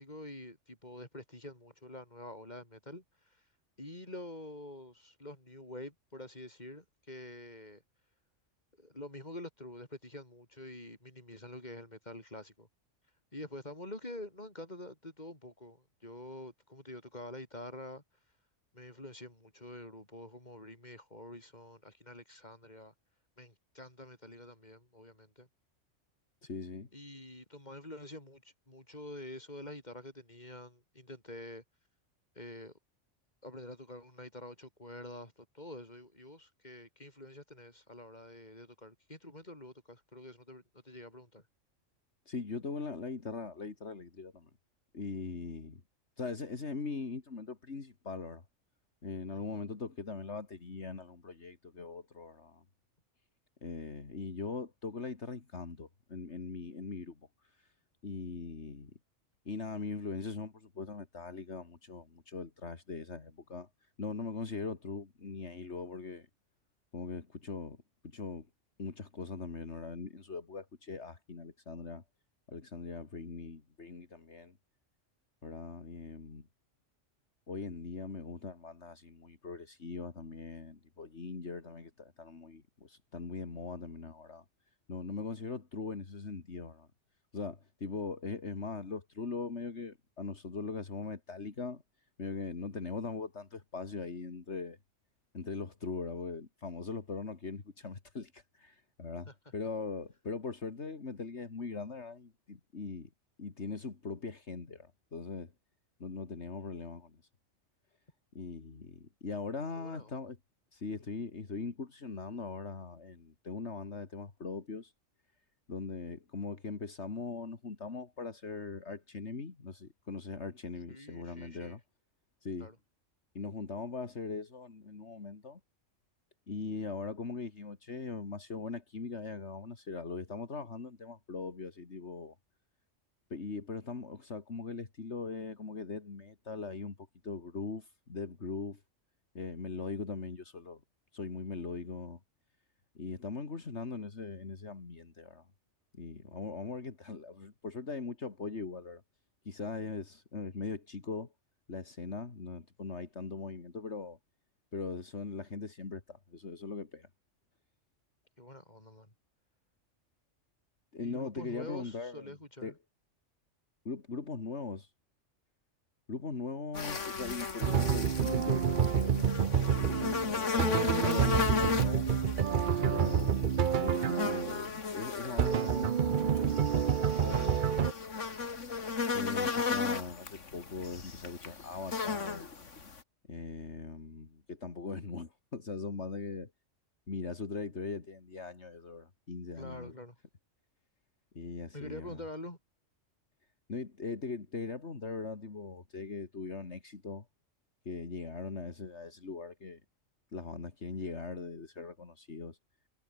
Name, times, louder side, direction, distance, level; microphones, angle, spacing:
voice 1, 0.0-3.0 3.8-7.8 8.8-12.7 13.3-18.0 18.7-22.9 23.4-25.5 26.9-31.6 32.4-32.7 33.4-41.4 49.3-49.4 99.3-99.4 109.8-110.2 120.9-121.8 122.6-122.8 158.4-159.1 161.0-162.8 173.0-173.3 189.6-190.2 191.7-192.6, left 1 dB, 35° left, 6.0 m, -47 dB
voice 2, 26.4-26.9 42.3-44.5 44.9-45.8 46.2-48.4 49.0-52.6 53.6-57.7 58.0-58.9 59.5-63.7 64.0-66.3 66.9-67.8 68.0-68.5 68.8-72.0 72.5-74.5 75.4-76.5 77.5-84.4 84.9-86.9 87.3-91.8 92.2-94.8 95.3-103.1 103.4-105.5 106.0-107.2 108.3-110.4 110.7-114.9 115.7-121.8 122.4-122.7 123.3-125.6 126.5-132.4 133.3-138.8 139.3-140.8 141.1-142.2 142.9-145.5 145.9-149.0 149.5-151.3 151.7-154.2 154.7-157.1 160.9-162.7 163.8-164.9 166.1-172.1 172.8-173.5 173.8-177.6 178.7-182.5 183.3-186.5 187.1-189.9 191.3-192.2 193.7-197.2 197.9-199.8 200.3-202.6, left 4 dB, 65° left, 2.5 m, -40 dB
sound 1, 166.7-183.0, left 5 dB, 80° left, 2.2 m, -35 dB
sound 2, 167.6-174.6 175.4-177.9, right 8 dB, 45° right, 0.8 m, -28 dB
omnidirectional pair, 1.2 m